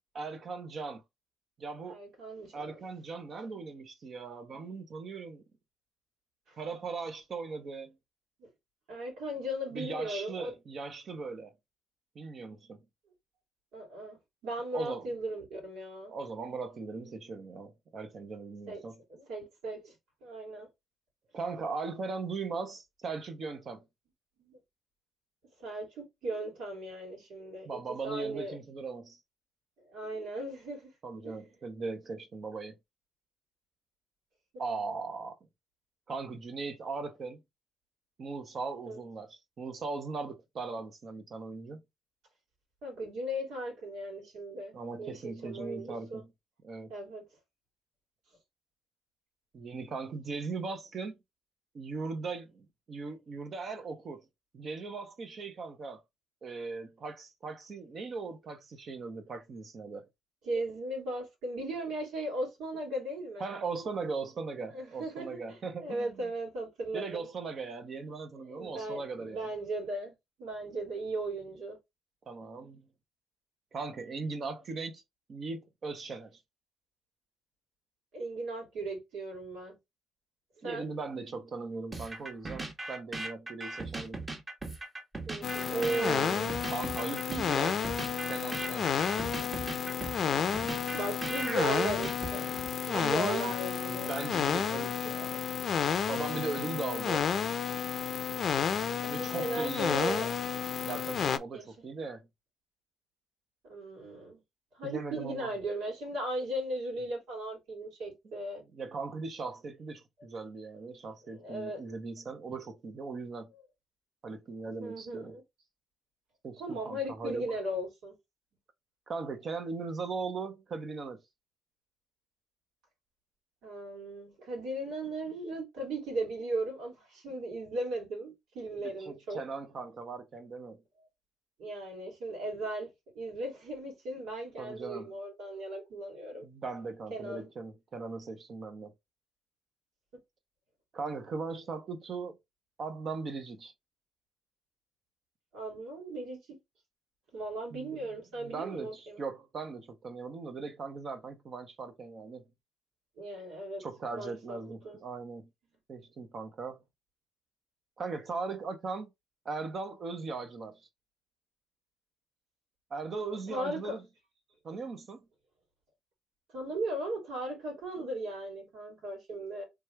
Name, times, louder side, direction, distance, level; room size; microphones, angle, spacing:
voice 1, 0.1-1.0 1.6-2.0 2.5-5.4 6.6-8.0 9.7-11.5 12.1-12.8 14.7-15.1 16.1-19.0 21.3-23.8 27.6-29.2 31.0-32.7 34.6-35.4 36.1-37.4 38.2-41.8 44.7-46.3 46.6-46.9 49.5-51.2 51.7-54.3 54.5-56.0 56.4-60.1 63.4-66.3 66.9-69.5 72.3-72.9 73.7-75.0 75.3-76.4 80.6-84.2 85.7-87.8 88.3-88.9 92.9-93.5 93.9-95.4 96.1-97.3 99.1-100.3 100.8-102.3 104.8-105.5 108.6-113.5 114.2-115.4 116.4-117.5 119.1-121.2 128.8-130.8 134.6-135.1 136.4-138.9 140.9-142.4 142.8-143.7 147.7-148.0 148.4-152.4 153.8-155.5 155.9-156.8 158.0-159.1 159.4-160.9 162.9-164.0 164.6-165.2, right 4 dB, 50° right, 1.0 m, -39 dB
voice 2, 1.9-2.7 6.5-6.6 8.4-8.5 8.9-10.5 13.7-14.2 14.4-16.1 18.7-18.8 19.1-19.9 20.2-20.7 24.4-24.6 25.6-27.8 28.0-28.6 29.9-30.9 31.2-31.4 38.8-39.0 42.8-46.2 46.9-47.2 60.4-63.5 64.7-65.4 65.8-67.3 68.4-71.8 78.1-79.8 80.6-80.9 85.2-85.8 90.9-92.5 92.9-94.1 99.0-100.3 101.5-101.7 103.7-104.4 104.7-108.6 111.3-111.8 114.8-115.4 116.6-118.2 123.6-129.4 131.6-132.9 133.1-136.5 137.1-137.5 145.5-146.4 147.3-149.2 153.2-153.8 154.1-154.6 154.8-155.0 163.1-164.0 164.7-164.8 166.5-169.6, right 1 dB, 85° right, 2.6 m, -37 dB
sound 1, 81.9-92.7, right 2 dB, 25° right, 1.3 m, -39 dB
sound 2, 85.4-101.4, left 7 dB, 55° left, 0.5 m, -31 dB
3.5 x 3.2 x 3.2 m
cardioid pair, 90°, 0 cm